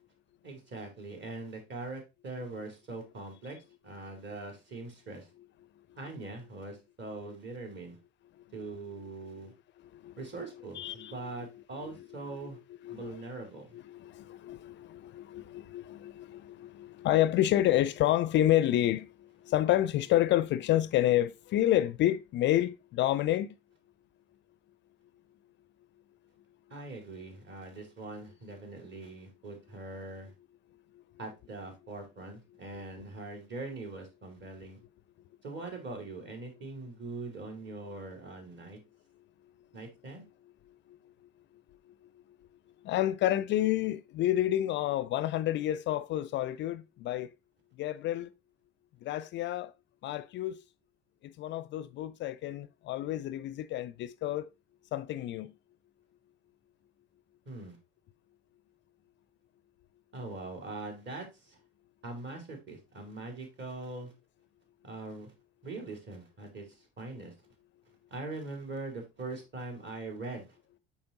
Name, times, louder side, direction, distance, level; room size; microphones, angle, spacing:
voice 1, 0.4-3.6 3.8-5.3 6.0-8.0 8.5-9.5 10.2-12.6 12.9-13.8 26.7-30.3 31.2-34.8 35.4-38.8 39.7-40.2 57.5-57.8 60.1-61.6 62.0-64.1 64.8-65.3 65.6-67.3 68.1-70.6, right 3 dB, 35° right, 2.4 m, -42 dB
voice 2, 9.9-10.5 10.7-11.5 11.8-12.1 12.8-13.3 13.7-23.5 30.9-31.0 42.8-47.3 47.8-48.3 49.0-49.7 50.0-50.6 51.2-54.5 54.9-55.5, left 13 dB, 40° left, 0.4 m, -29 dB
8.5 x 4.3 x 2.9 m
figure-of-eight pair, 60°, 31 cm